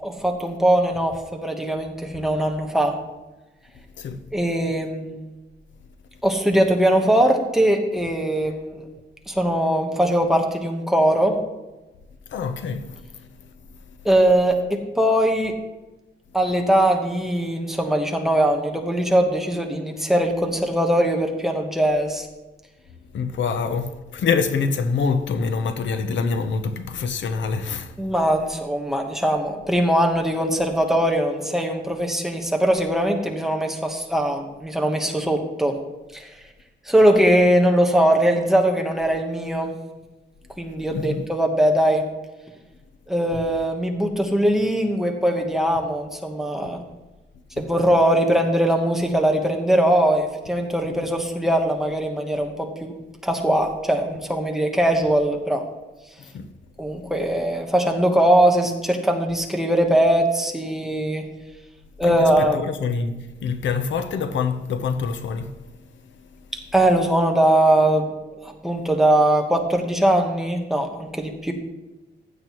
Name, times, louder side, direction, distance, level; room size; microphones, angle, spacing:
voice 1, 0.0-3.0 4.3-5.1 6.2-8.7 9.3-11.3 14.0-15.5 16.3-22.3 28.0-35.7 36.1-36.3 36.9-39.7 40.6-42.0 43.1-46.8 47.6-52.9 53.2-55.6 56.8-61.2 62.0-62.6 66.7-68.1 68.4-71.5, right 1 dB, ahead, 1.1 m, -21 dB
voice 2, 12.3-14.0 23.1-28.1 40.9-41.2 47.5-47.6 56.2-56.5 62.0-66.5, left 5 dB, 85° left, 0.8 m, -26 dB
15.0 x 8.8 x 3.0 m
wide cardioid pair, 160°, 19 cm